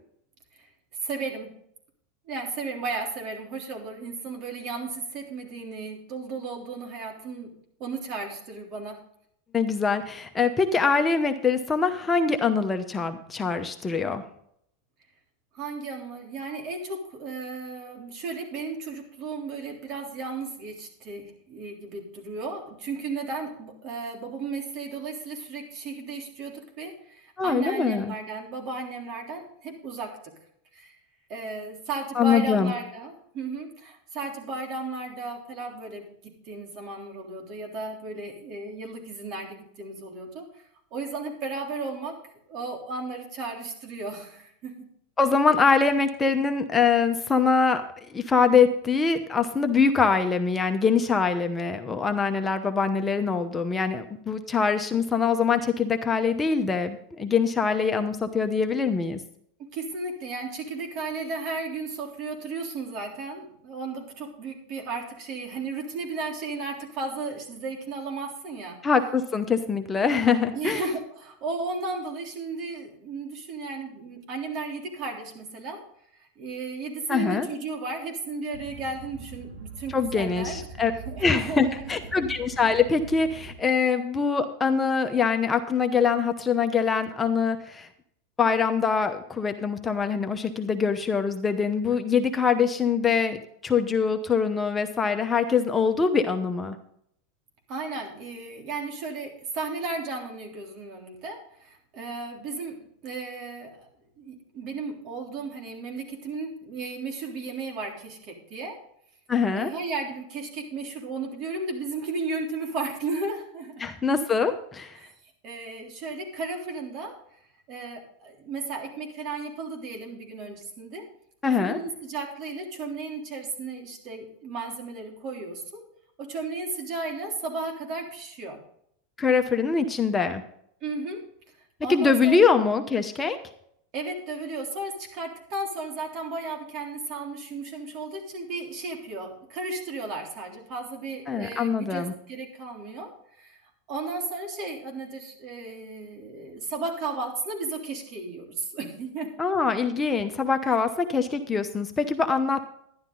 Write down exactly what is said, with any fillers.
Severim. Yani severim, bayağı severim. Hoş olur. İnsanı böyle yalnız hissetmediğini, dolu dolu olduğunu hayatın onu çağrıştırır bana. Ne güzel. Eee, peki aile yemekleri sana hangi anıları ça çağrıştırıyor? Hangi anılar? Yani en çok, eee, şöyle, benim çocukluğum böyle biraz yalnız geçti, eee, gibi duruyor. Çünkü neden? B eee, babamın mesleği dolayısıyla sürekli şehir değiştiriyorduk ve A, öyle mi? anneannemlerden, babaannemlerden hep uzaktık. Eee, sadece Anladım. bayramlarda Hı hı. Sadece bayramlarda falan böyle gittiğimiz zamanlar oluyordu ya da böyle, eee, yıllık izinlerde gittiğimiz oluyordu. O yüzden hep beraber olmak o anları çağrıştırıyor. O zaman aile yemeklerinin, eee, sana ifade ettiği aslında büyük aile mi? Yani geniş aile mi? O anneanneler, babaannelerin olduğu mu? Yani bu çağrışım sana o zaman çekirdek aileyi değil de geniş aileyi anımsatıyor diyebilir miyiz? Kesinlikle, yani, çekirdek aileyle her gün sofraya oturuyorsun zaten. Onda bu çok büyük bir artık şeyi, hani, rutine binen şeyin artık fazla, işte, zevkini alamazsın ya. Haklısın kesinlikle. O ondan dolayı şimdi, ımm, düşün, yani, ımm, annemler yedi kardeş mesela. Eee, Hı yedisinin de hı. çocuğu var. Hepsinin bir araya geldiğini düşün, bütün Çok geniş. kuzenler. Evet. Çok geniş aile. Peki, eee, bu anı, yani, aklına gelen, hatırına gelen anı bayramda kuvvetle muhtemel, hani, o şekilde görüşüyoruz dedin. Bu yedi kardeşin de çocuğu, torunu vs. herkesin olduğu bir anı mı? Aynen. Eee, yani, şöyle, sahneler canlanıyor gözümün önünde. Eee, bizim, eee, i benim olduğum, hani, memleketimin, eee, meşhur bir yemeği var keşkek diye. Hı Eee, hı. her yerde bir keşkek meşhur, onu biliyorum da bizimkinin yöntemi farklı. Nasıl? Eee, şöyle, kara fırında, eee, mesela ekmek falan yapıldı diyelim bir gün öncesinde. Hı Fırının hı. sıcaklığıyla çömleğin içerisine, işte, malzemeleri koyuyorsun. O çömleğin sıcağıyla sabaha kadar pişiyor. Kara fırının içinde. Hı hı. Peki Ondan sonra dövülüyor mu keşkek? Evet, dövülüyor. Sonra çıkarttıktan sonra zaten bayağı bir kendini salmış, yumuşamış olduğu için bir şey yapıyor, karıştırıyorlar sadece. Fazla bir, He, eee, güce anladım. gerek kalmıyor. Ondan sonra şey, adı nedir, eee, sabah kahvaltısında biz o keşkeği yiyoruz. A! İlginç. Sabah kahvaltısında keşkek yiyorsunuz. Peki bu anlat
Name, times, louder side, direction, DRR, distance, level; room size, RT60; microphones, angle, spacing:
voice 1, 1.0-1.5 2.3-7.5 7.8-9.0 15.5-30.2 30.7-31.0 31.3-40.6 40.9-42.2 42.5-44.9 59.6-68.8 70.5-75.8 76.1-82.0 97.7-102.8 103.0-103.9 104.2-108.8 109.5-113.8 114.9-117.1 117.7-121.1 121.4-125.8 126.2-128.6 130.8-131.2 131.8-132.5 133.9-143.1 143.4-143.6 143.9-149.3 150.7-150.8, right 3 dB, 45° right, 2 dB, 3.6 m, -34 dB
voice 2, 9.5-14.2 27.4-28.1 32.1-32.7 45.2-47.8 48.1-59.2 68.8-70.8 77.1-77.5 79.9-80.9 81.2-87.9 88.4-96.8 109.3-109.7 113.8-115.0 121.4-121.8 129.2-130.4 131.9-133.4 141.3-142.1 149.4-152.7, left 5 dB, 15° left, 6 dB, 0.9 m, -24 dB
sound 1, 78.5-83.6, right 4 dB, 65° right, 2.3 m, -42 dB
11.5 x 11.5 x 3.9 m, 0.69 s
supercardioid pair, 120°, 0 cm